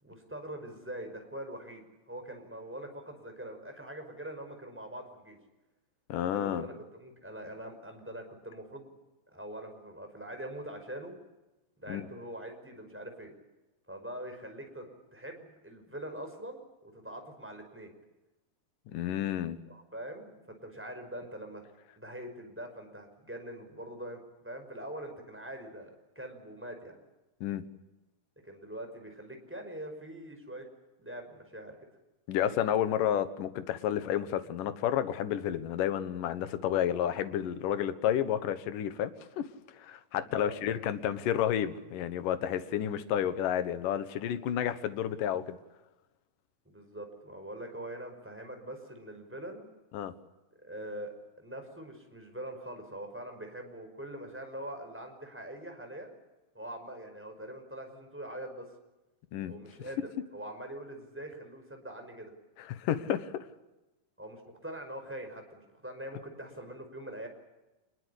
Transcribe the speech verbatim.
مستغرب ازاي ده اخويا الوحيد. هو كان ما بقول لك فقط ذاكره، اخر حاجه فاكرها ان هم كانوا مع بعض في الجيش. فاللي هو انا اه. كنت ممكن انا انا انا ده انا كنت المفروض، او انا في العادي اموت عشانه. ده مم. عيلته هو عيلتي، ده مش عارف ايه. فبقى يخليك ت- تحب الفيلن اصلا وتتعاطف مع الاثنين. مم. فاهم؟ فانت مش عارف بقى انت لما ده هيقتل ده فانت هتتجنن برضه ده. فاهم؟ في الاول انت كان عادي ده كلب ومات يعني. مم. لكن دلوقتي بيخليك يعني في شويه لعب مشاعر كده. دي اصلا اول مره ممكن تحصل لي في اي مسلسل ان انا اتفرج واحب الفيلن. انا دايما مع الناس الطبيعيه اللي هو احب الراجل الطيب واكره الشرير، فاهم؟ حتى لو اه الشرير كان تمثيل رهيب يعني، يبقى تحسني مش طيب كده عادي، اللي هو الشرير يكون نجح في الدور بتاعه كده. بالظبط. ما بقول لك هو هنا مفهمك بس ان الفيلن اه. آه نفسه مش مش فيلن خالص. هو فعلا بيحبه وكل المشاعر اللي هو اللي عنده دي حقيقيه حاليا. هو عمال يعني، هو تقريبا طالع سيزون اتنين يعيط بس. هو امم. مش قادر، هو عمال يقول ازاي خلوه يصدق عني كده. هو مش مقتنع ان هو خاين، حتى مش مقتنع ان هي ممكن تحصل منه في يوم من الايام.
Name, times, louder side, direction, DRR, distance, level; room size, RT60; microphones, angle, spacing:
voice 1, 0.0-5.4 6.3-8.9 9.3-11.1 11.8-13.3 13.9-14.9 15.1-17.9 19.7-21.6 22.0-27.0 28.4-30.7 31.0-31.8 40.2-40.8 42.8-43.0 46.7-49.6 50.6-56.1 56.5-58.7 59.4-62.3 64.2-67.3, right 1 dB, 5° right, 4 dB, 5.2 m, -43 dB
voice 2, 6.1-6.7 11.9-12.1 18.9-19.6 27.4-27.7 32.3-39.5 39.8-45.6 49.9-50.1 59.3-59.5 62.7-63.5, left 10 dB, 70° left, 11 dB, 2.9 m, -31 dB
26.0 x 22.0 x 8.3 m, 1.0 s
omnidirectional pair, 4.0 m